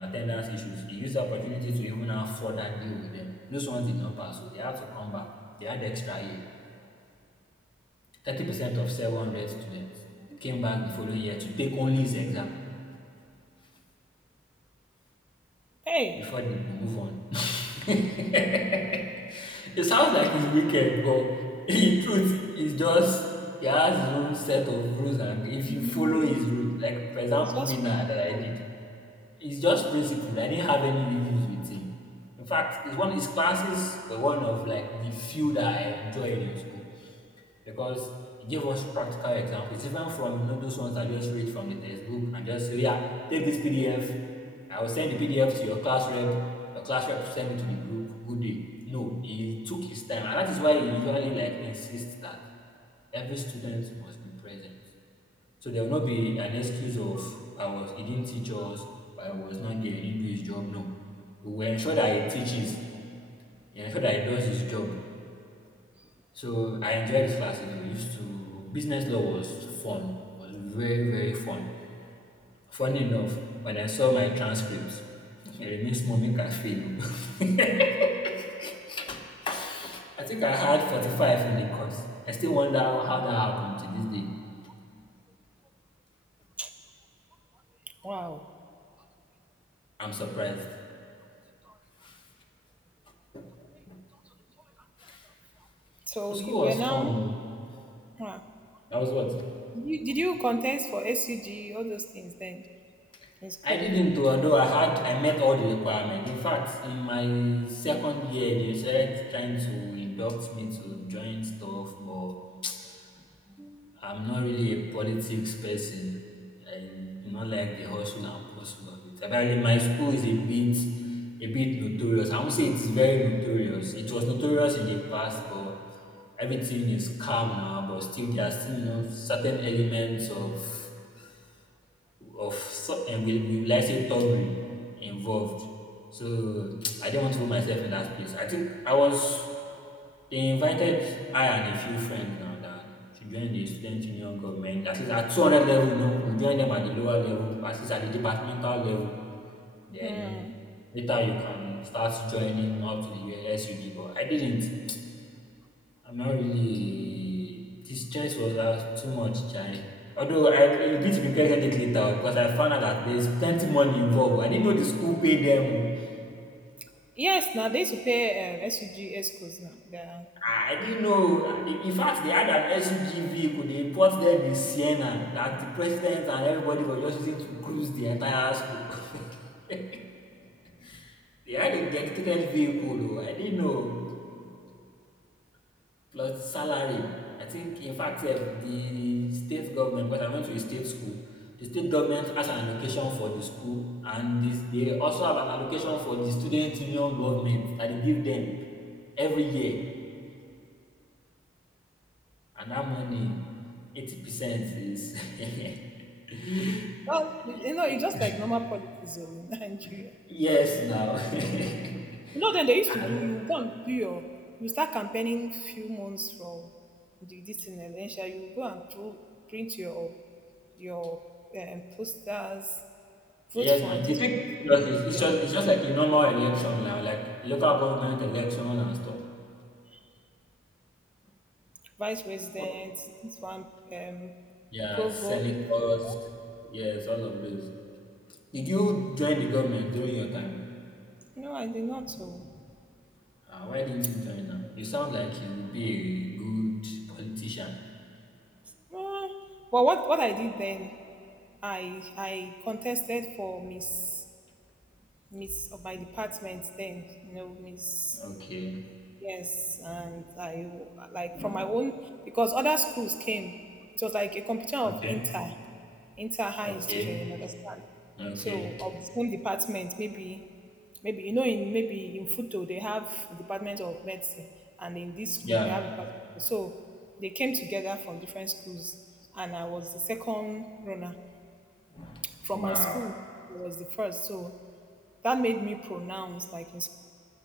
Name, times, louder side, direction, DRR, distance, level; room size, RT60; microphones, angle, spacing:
voice 1, 0.0-5.3 5.6-6.4 8.2-9.9 10.4-12.6 16.3-23.3 23.6-28.6 29.4-32.0 32.4-36.8 37.7-38.1 38.4-44.2 44.7-52.4 53.1-54.7 55.6-58.8 59.2-61.0 61.4-62.8 63.7-65.0 66.4-71.7 72.7-73.4 73.6-75.0 75.4-84.4 90.0-90.7 92.0-92.1 93.3-93.5 93.9-94.0 95.1-95.2 96.3-97.3 98.9-99.5 103.6-112.8 114.0-116.3 116.6-125.8 126.4-130.9 131.2-131.3 132.2-134.6 135.0-135.6 136.1-139.5 140.3-142.9 143.2-149.1 149.9-150.5 150.9-155.0 156.0-159.8 160.2-166.1 170.4-179.3 179.7-180.1 180.8-181.1 181.5-184.1 186.1-191.2 191.6-198.5 199.2-199.9 202.6-203.5 203.9-205.8 206.3-206.9 207.9-208.3 209.8-209.9 210.3-212.4 212.9-213.2 223.5-224.3 224.6-229.2 232.6-232.7 234.7-236.1 236.7-237.8 238.5-240.7 243.5-247.8 258.1-258.9 261.3-261.6 264.9-265.3 266.6-267.2 268.2-268.7 275.4-275.8 281.9-282.2 282.5-283.0, left 1 dB, 25° left, 4 dB, 1.1 m, -28 dB
voice 2, 10.3-10.7 15.9-16.2 25.7-26.4 27.4-28.0 28.3-28.4 47.8-48.0 57.1-57.3 58.6-59.0 59.6-59.8 86.6-86.7 88.0-88.4 91.7-91.8 95.0-95.1 96.1-97.1 98.2-98.4 99.7-102.6 103.4-103.9 113.5-114.1 150.0-150.5 167.2-170.3 207.1-210.1 212.3-214.3 214.6-216.7 217.2-219.2 219.5-220.1 220.8-221.2 221.5-222.8 223.5-224.2 224.9-225.2 229.9-230.0 232.0-234.3 235.0-235.5 236.0-236.2 241.4-242.6 244.6-244.7 248.9-249.4 249.7-250.9 251.6-254.2 255.3-258.2 259.2-262.0 262.3-263.5 264.0-265.5 266.2-267.8 268.3-270.4 271.0-274.5 274.8-276.1 276.4-276.7 277.2-278.9 279.3-281.2 282.2-283.2 283.5-284.5 285.2-286.9, right 1 dB, 5° right, 8 dB, 0.6 m, -32 dB
13.0 x 12.0 x 8.5 m, 2.6 s
head